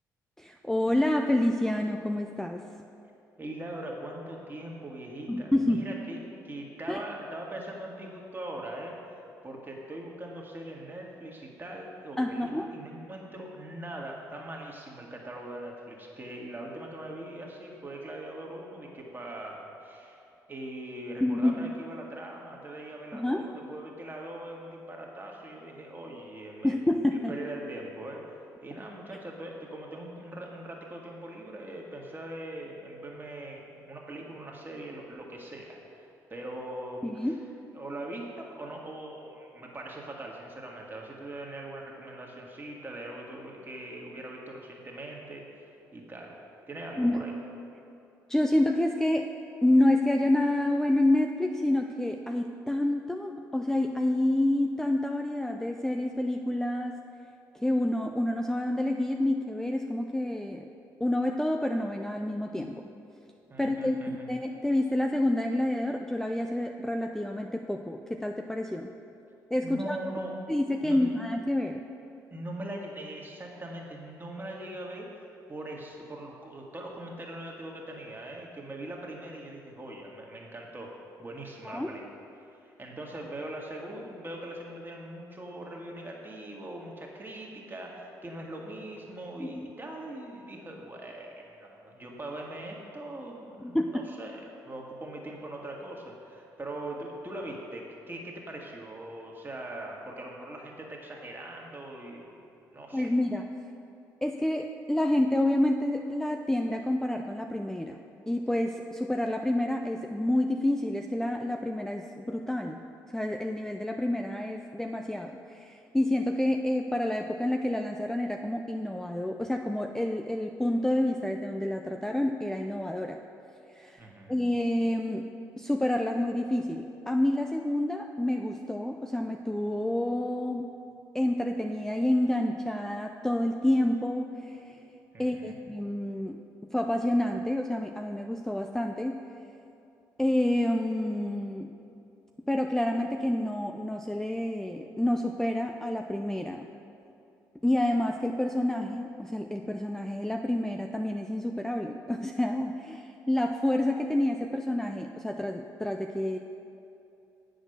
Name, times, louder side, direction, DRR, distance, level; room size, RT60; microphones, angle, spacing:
voice 1, 0.4-2.7 5.3-5.9 6.9-7.0 12.2-12.7 21.2-21.7 23.1-23.5 26.6-27.3 37.0-37.4 47.0-47.2 48.3-49.3 49.6-57.0 57.5-60.7 61.0-62.8 63.6-68.9 69.5-70.0 70.5-71.8 81.6-81.9 89.4-89.7 93.6-93.9 102.9-103.5 104.2-108.0 108.3-112.8 113.1-123.2 123.7-125.3 125.6-130.8 131.1-134.8 135.2-136.4 136.7-139.2 140.2-141.7 142.5-146.7 147.6-156.4, left 1 dB, 5° left, 4 dB, 0.5 m, -28 dB
voice 2, 3.4-6.2 6.4-20.2 20.5-26.8 27.1-28.2 28.6-37.4 37.7-45.5 45.9-46.4 46.7-47.3 63.5-64.3 69.6-70.4 70.8-71.1 72.3-75.1 75.5-82.1 82.5-102.4 102.7-103.1 124.0-124.4 135.1-135.6, right 1 dB, 25° right, -1 dB, 1.9 m, -41 dB
7.8 x 6.4 x 6.6 m, 2.7 s
supercardioid pair, 55°, 8 cm